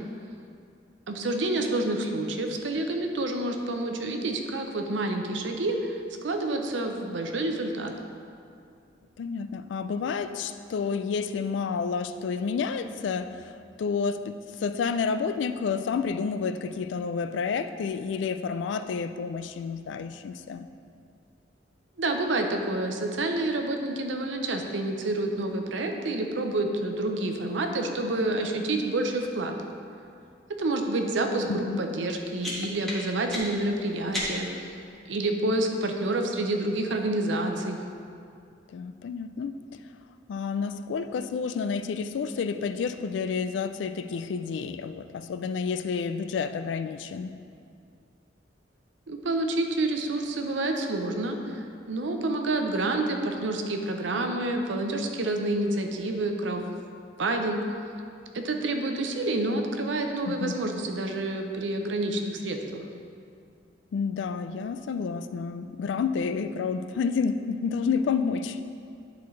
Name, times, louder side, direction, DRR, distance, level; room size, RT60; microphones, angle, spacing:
voice 1, 1.1-7.9 22.0-29.5 30.6-34.7 35.1-37.8 49.1-56.6 57.2-57.6 58.3-62.8, right 2 dB, 75° right, 4 dB, 0.6 m, -28 dB
voice 2, 9.2-20.7 31.5-31.9 38.7-39.8 40.3-47.4 60.2-60.5 63.9-68.6, left 5 dB, 75° left, 11 dB, 0.3 m, -30 dB
sound 1, 32.0-34.7, equal, ahead, 1.3 m, -36 dB
10.5 x 4.1 x 3.2 m, 2.4 s
head